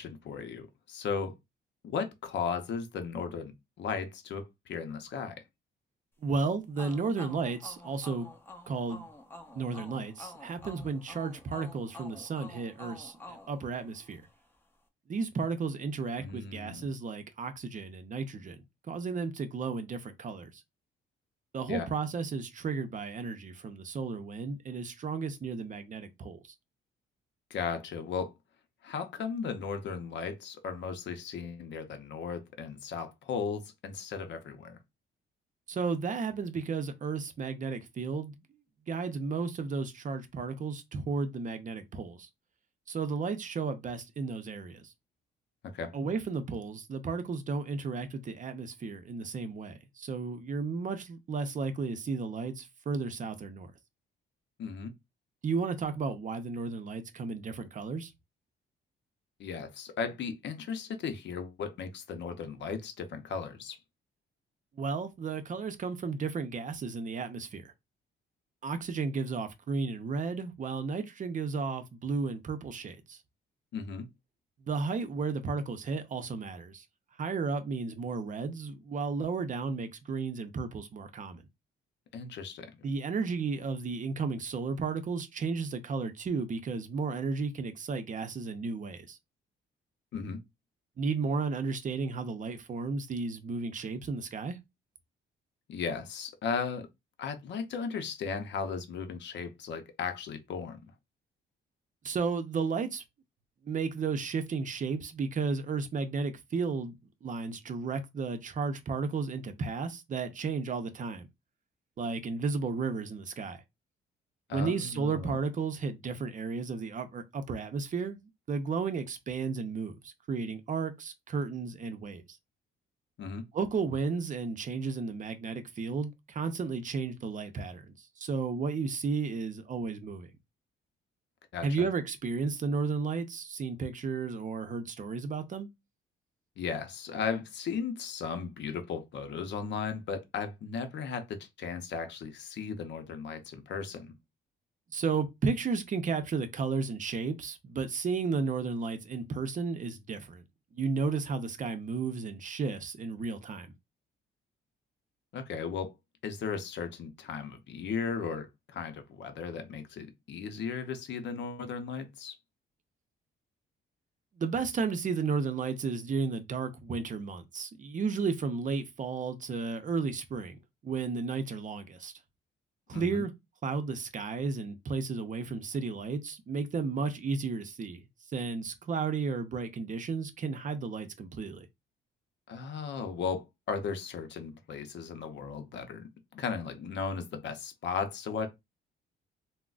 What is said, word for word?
Question for you. So, what causes the northern lights to appear in the sky? Well, the Oh, northern oh, lights, oh, also oh, oh, called oh, oh, northern oh, lights, oh, happens when oh, charged oh, oh, particles from the oh, sun hit oh, Earth's uh, oh. upper atmosphere. These particles interact with Hmm. gases like oxygen and nitrogen, causing them to glow in different colors. The whole Yeah. process is triggered by energy from the solar wind and is strongest near the magnetic poles. Gotcha. Well, how come the northern lights are mostly seen near the north and south poles instead of everywhere? So that happens because Earth's magnetic field guides most of those charged particles toward the magnetic poles. So the lights show up best in those areas. Okay. Away from the poles, the particles don't interact with the atmosphere in the same way, so you're much less likely to see the lights further south or north. Mm-hmm. Do you want to talk about why the northern lights come in different colors? Yes, I'd be interested to hear what makes the northern lights different colors. Well, the colors come from different gases in the atmosphere. Oxygen gives off green and red, while nitrogen gives off blue and purple shades. Mm-hmm. The height where the particles hit also matters. Higher up means more reds, while lower down makes greens and purples more common. Interesting. The energy of the incoming solar particles changes the color too because more energy can excite gases in new ways. Mm-hmm. Need more on understanding how the light forms these moving shapes in the sky? Yes. Uh, I'd like to understand how those moving shapes like actually form. So the lights make those shifting shapes because Earth's magnetic field lines direct the charged particles into paths that change all the time, like invisible rivers in the sky. When these solar Oh, particles hit different areas of the upper, upper atmosphere, the glowing expands and moves, creating arcs, curtains, and waves. hmm, Local winds and changes in the magnetic field constantly change the light patterns, so what you see is always moving. Have you gotcha. ever experienced the northern lights, seen pictures, or heard stories about them? Yes, I've seen some beautiful photos online, but I've never had the chance to actually see the Northern Lights in person. So, pictures can capture the colors and shapes, but seeing the northern lights in person is different. You notice how the sky moves and shifts in real time. Okay, well, is there a certain time of year or kind of weather that makes it easier to see the Northern Lights? The best time to see the northern lights is during the dark winter months, usually from late fall to early spring, when the nights are longest. Hmm. Clear, cloudless skies and places away from city lights make them much easier to see, since cloudy or bright conditions can hide the lights completely. Oh, well, are there certain places in the world that are kind of like known as the best spots to watch?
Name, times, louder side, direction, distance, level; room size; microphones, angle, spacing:
voice 1, 0.0-1.3 1.8-5.4 16.2-16.9 21.7-21.9 27.5-28.3 28.8-34.8 45.6-45.9 54.6-54.9 59.4-63.8 73.7-74.1 82.1-82.7 90.1-90.4 95.7-96.9 97.2-100.8 114.5-115.4 123.2-123.4 131.5-131.9 136.6-144.1 155.3-155.9 156.2-162.4 172.9-173.2 182.5-188.5, left 5 dB, 65° left, 0.6 m, -36 dB
voice 2, 6.2-8.3 8.7-9.1 9.5-14.2 15.1-20.5 21.5-26.4 35.7-38.3 38.9-42.3 42.9-44.9 45.9-53.7 55.4-58.1 64.8-67.7 68.6-73.2 74.7-76.8 77.2-81.4 82.8-89.2 91.0-94.6 102.0-103.0 103.6-111.3 112.0-113.6 114.5-122.2 123.5-130.3 131.6-135.7 144.9-150.4 150.7-153.7 164.3-172.1 172.9-173.3 173.6-178.0 178.3-181.7, right 4 dB, 40° right, 0.6 m, -33 dB
sound 1, 6.8-14.3, left 2 dB, 10° left, 0.6 m, -49 dB
3.7 x 2.1 x 2.4 m
cardioid pair, 90°, 20 cm